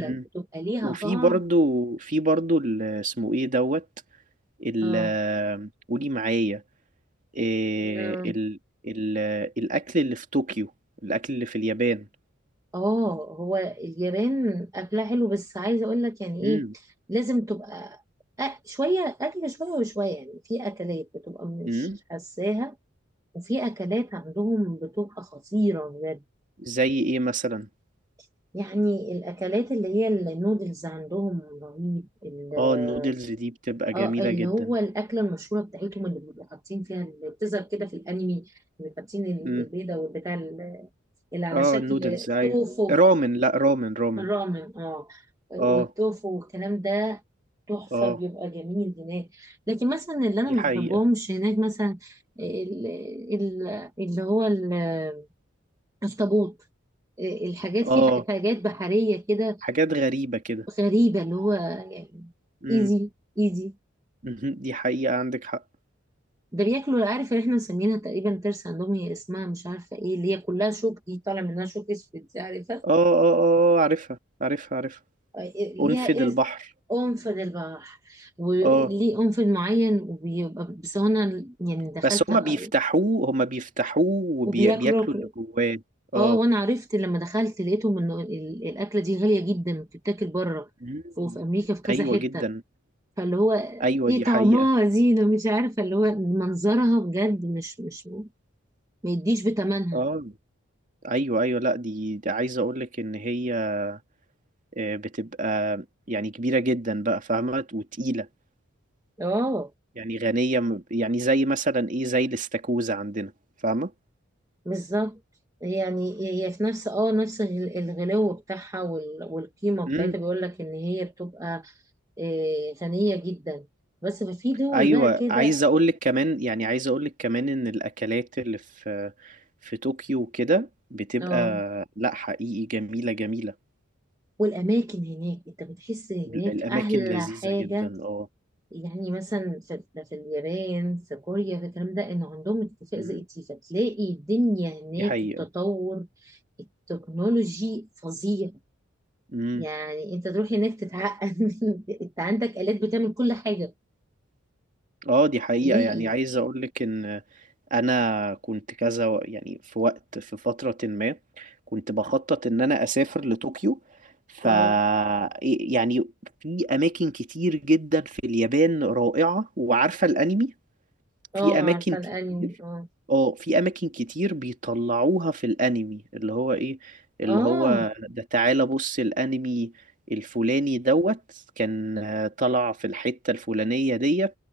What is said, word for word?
مم. بتبقى ليها وفي طعم. برضو في برضو ال- اسمه ايه دوت اه. ال قولي معايا إيه آه. ال ال الأكل اللي في طوكيو، الأكل اللي في اليابان. اه، هو اليابان اكلها حلو، بس عايزه اقول لك يعني ايه، مم. لازم تبقى أ- شويه اكل شويه وشويه، يعني في اكلات بتبقى مم. مش حساها، وفي اكلات عندهم بتبقى خطيره بجد. زي ايه مثلا؟ يعني الاكلات اللي هي النودلز عندهم رهيب. اه، ال- النودلز دي بتبقى اه جميلة اللي جدا. هو الاكله المشهوره بتاعتهم اللي بيبقوا حاطين فيها، اللي بتظهر كده في الانمي، اللي حاطين مم. البيضه والبتاع، اللي على اه، شكل النودلز، ايوه. توفو. رامن، لا، رامن رامن. الرامن، اه، اه. والتوفو والكلام ده تحفة، اه، بيبقى جميل هناك. لكن مثلا اللي انا دي ما حقيقة. بحبهمش هناك مثلا ال- ال- اللي هو الاخطبوط، الحاجات في ح- اه، حاجات بحرية كده حاجات غريبة كده. غريبة، اللي هو يعني مم. ايزي ايزي. مهم. دي حقيقة، عندك حق. ده بياكلوا، عارف اللي احنا مسمينها تقريبا ترس عندهم، هي اسمها مش عارفة ايه، اللي هي كلها شوك، دي طالع منها شوك اسود، دي عارفة؟ اه اه اه، آه، عارفها عارفها عارفها. قنفذ ليها اسم، البحر. قنفذ البحر، اه، وليه قنفذ معين، وبيبقى بس هو انا يعني بس دخلت هما بيفتحوه هما بيفتحوه وبياكلوا وبياكلوا اللي جواه. اه، اه. وانا عرفت لما دخلت لقيتهم انه ال- الاكله دي غاليه جدا، بتتاكل بره وفي مم. امريكا في كذا ايوه حته. جدا. فاللي هو ايوه، ايه، دي حقيقة. طعمها زينه مش عارفه، اللي هو منظرها بجد مش مش ما يديش بتمنها. اه، ايوه ايوه، لا، دي, دي عايز اقولك ان هي آه، بتبقى يعني كبيرة جدا بقى، فاهمة، وتقيلة. اه، يعني غنية، م- يعني زي مثلا ايه، زي الاستاكوزا عندنا، فاهمة. بالظبط. يعني هي في نفس اه نفس ال- الغلو بتاعها وال- والقيمه بتاعتها، امم. بيقول لك ان هي بتبقى آه، غنيه جدا. بس في دول بقى ايوه، عايز كده. اقولك كمان يعني عايز اقولك كمان ان الاكلات اللي في في طوكيو كده بتبقى، اه، لا، حقيقي جميلة جميلة. والاماكن هناك انت بتحس هناك الاماكن احلى لذيذة حاجه. جدا، اه. يعني مثلا في, في اليابان، في كوريا، في الكلام ده، انه عندهم اتفاق زي مم. اتفاق، فتلاقي الدنيا دي هناك حقيقة. التطور التكنولوجي فظيع. امم. يعني انت تروح هناك تتعقد انت عندك آلات بتعمل كل حاجه. اه، دي حقيقة، يعني ليه؟ عايز اقولك ان انا كنت كذا و- يعني في وقت في فترة ما كنت بخطط ان انا اسافر لطوكيو. ف اه، يعني في اماكن كتير جدا في اليابان رائعة، وعارفة الانمي. في اه، عارفه اماكن الانمي، كتير اه. اه في اماكن كتير بيطلعوها في الانمي، اللي هو ايه، اللي اه، هو ده، تعالى بص الانمي الفلاني دوت كان آه، طلع في الحتة الفلانية ديت.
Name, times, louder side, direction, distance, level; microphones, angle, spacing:
voice 1, 0.0-1.4 4.8-5.2 7.8-8.3 12.7-18.0 18.4-22.7 23.3-26.2 28.5-33.1 33.9-38.5 38.8-40.9 41.3-42.9 44.2-45.2 45.5-47.2 47.7-55.3 56.0-56.6 57.2-59.6 60.7-62.3 62.7-63.1 63.4-63.7 66.5-72.8 75.3-76.3 76.9-82.7 84.5-85.3 86.1-90.7 91.2-92.5 93.2-98.3 99.0-100.0 109.2-109.7 114.6-115.2 115.6-121.8 122.2-123.7 124.0-125.5 131.2-131.6 134.4-137.9 138.7-146.4 146.9-148.5 149.5-153.7 155.6-156.1 164.4-164.8 171.3-172.9 177.2-177.9, right 1 dB, 15° right, 1.3 m, -27 dB
voice 2, 0.8-3.8 4.6-6.6 7.3-8.6 8.8-10.7 11.0-12.1 16.4-16.7 21.6-22.0 26.6-27.7 32.6-34.7 39.4-39.7 41.5-42.5 42.9-44.3 45.6-45.9 47.9-48.2 50.6-51.0 57.8-58.2 59.6-60.7 62.6-62.9 64.2-65.6 72.8-75.0 75.8-76.6 78.6-78.9 82.0-84.9 85.4-85.8 86.1-86.4 90.8-91.4 91.9-92.6 93.8-94.6 99.9-100.3 101.0-104.0 104.8-108.3 110.0-113.3 113.6-113.9 119.9-120.2 124.7-129.4 129.6-133.5 136.3-138.3 143.0-143.2 145.0-145.4 149.3-149.7 155.0-157.2 157.7-163.8 164.3-166.1 166.4-170.5 171.4-172.0 172.3-172.5 173.1-177.9 178.3-179.7 180.1-181.2 181.6-184.3, right 2 dB, 40° right, 2.4 m, -25 dB
head